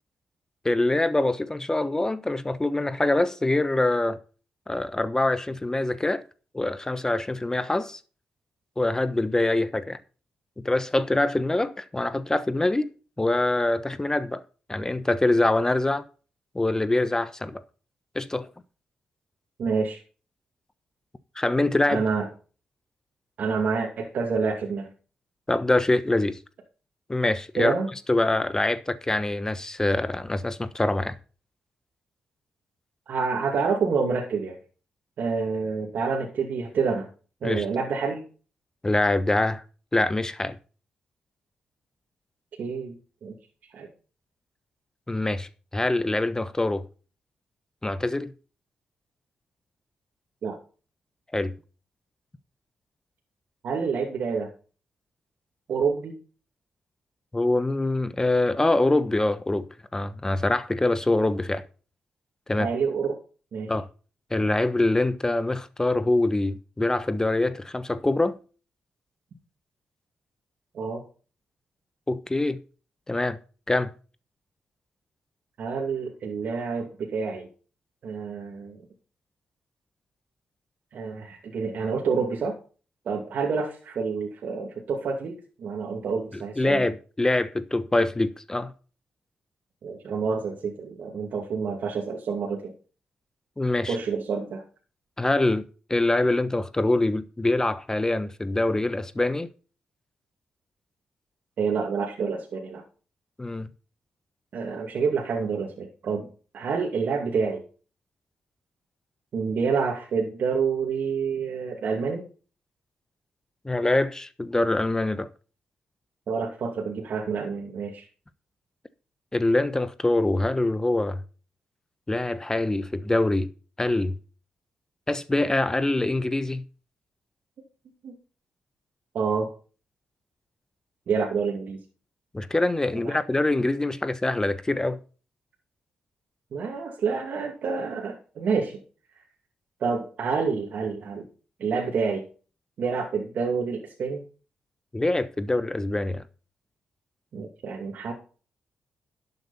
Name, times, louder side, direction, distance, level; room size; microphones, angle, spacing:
voice 1, 0.6-4.2 4.7-6.2 6.5-8.0 8.8-10.0 10.6-12.9 13.2-14.4 14.7-16.0 16.5-17.6 18.1-18.5 21.3-22.0 25.5-26.4 27.1-27.7 28.1-31.1 37.4-37.6 38.8-39.6 39.9-40.6 45.1-46.9 47.8-48.3 51.3-51.5 57.3-61.6 62.5-62.7 63.7-63.9 64.3-68.3 72.1-72.6 73.1-73.4 73.7-73.9 86.6-88.7 93.6-94.0 95.2-99.5 103.4-103.7 113.6-115.3 119.3-121.2 122.1-123.5 123.8-124.1 125.1-126.6 132.3-135.0 144.9-146.2, left 2 dB, 20° left, 1.1 m, -24 dB
voice 2, 19.6-20.0 21.9-22.3 23.4-24.9 27.6-27.9 33.1-34.6 35.2-37.1 37.4-38.2 42.6-43.0 43.2-43.3 43.7-43.9 50.4-50.6 53.6-54.5 55.7-56.2 62.6-63.2 63.5-63.7 70.7-71.0 75.6-77.5 78.0-78.8 80.9-82.6 83.1-86.9 89.8-92.7 93.9-94.6 101.6-102.8 104.5-107.6 109.3-112.2 116.3-118.0 128.0-128.1 129.1-129.5 131.1-131.8 133.0-133.2 136.5-138.8 139.8-141.2 141.6-142.3 142.8-144.2 147.3-148.1, right 5 dB, 70° right, 2.4 m, -28 dB
11.5 x 8.1 x 4.2 m
cardioid pair, 60°, 3 cm